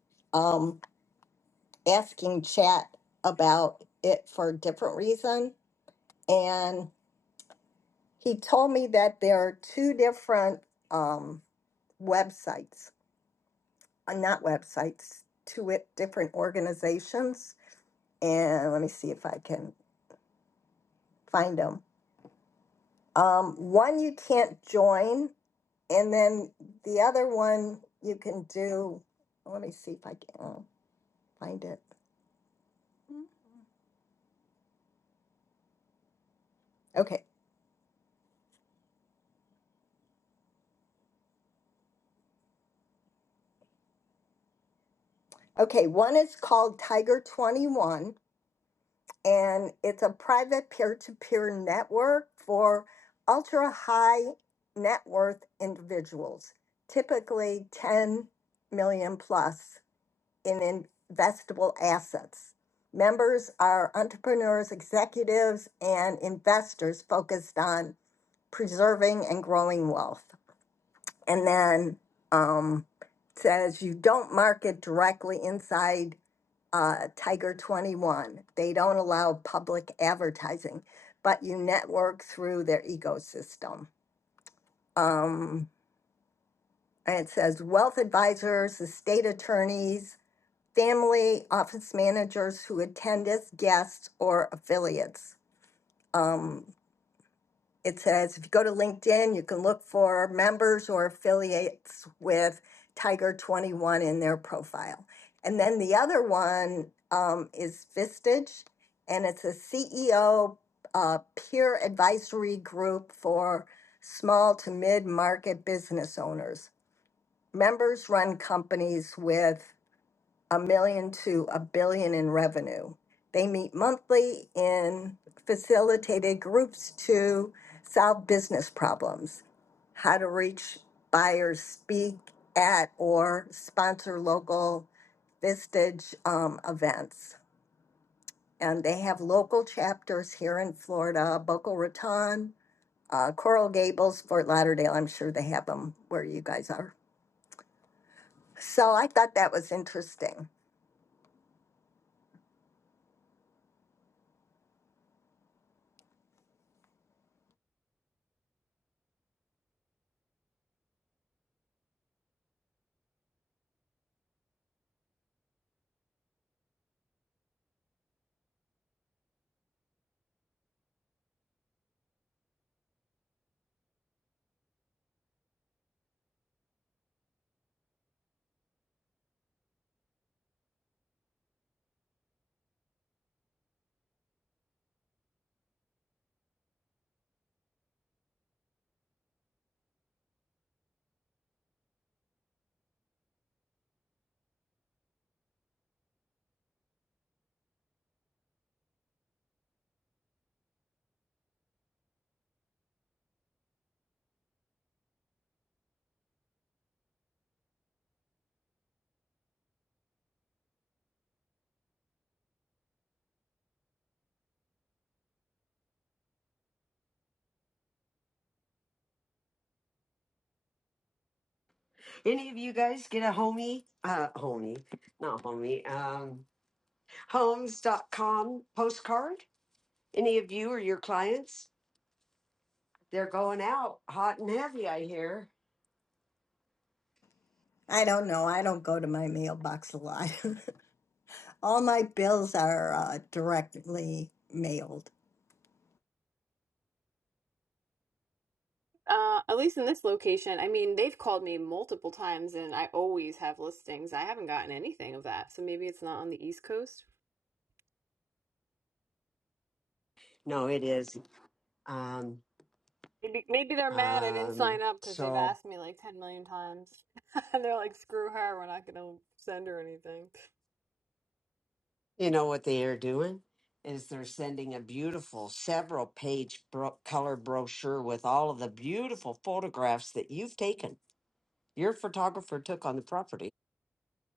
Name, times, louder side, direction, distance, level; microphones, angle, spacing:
voice 1, 0.3-0.8 1.9-2.9 3.2-3.8 4.0-5.5 6.3-6.9 8.2-10.6 10.9-11.4 12.0-12.7 14.1-14.9 15.5-17.5 18.2-19.7 21.3-21.8 23.1-25.3 25.9-29.0 29.5-30.6 31.4-31.8 33.1-33.3 36.9-37.2 45.6-48.1 49.2-52.8 53.3-54.3 54.8-56.4 56.9-58.3 58.7-59.6 60.4-62.3 62.9-67.9 68.5-70.2 71.3-72.0 72.3-72.8 73.4-76.1 76.7-83.9 85.0-85.7 87.1-90.1 90.8-95.1 96.1-96.6 97.8-102.6 103.0-108.6 109.1-110.5 110.9-113.6 114.0-116.7 117.5-119.7 120.5-122.9 123.3-125.2 125.5-129.4 130.0-130.8 131.1-132.2 132.5-134.8 135.4-137.1 138.6-142.5 143.1-146.9 148.6-150.5 237.9-240.6 241.3-244.2 244.5-245.0, left 5 dB, 80° left, 1.1 m, -27 dB
voice 2, 222.0-224.8 225.2-226.4 227.1-229.4 230.1-231.6 233.1-235.5 260.5-261.2 261.9-262.4 264.0-264.7 265.2-265.5 272.2-273.4 273.8-280.9 281.8-283.5, left 1 dB, 10° left, 0.5 m, -33 dB
voice 3, 249.1-257.0 263.2-266.9 267.3-269.2 269.5-270.5, right 5 dB, 75° right, 4.1 m, -33 dB
wide cardioid pair, 115°, 5 cm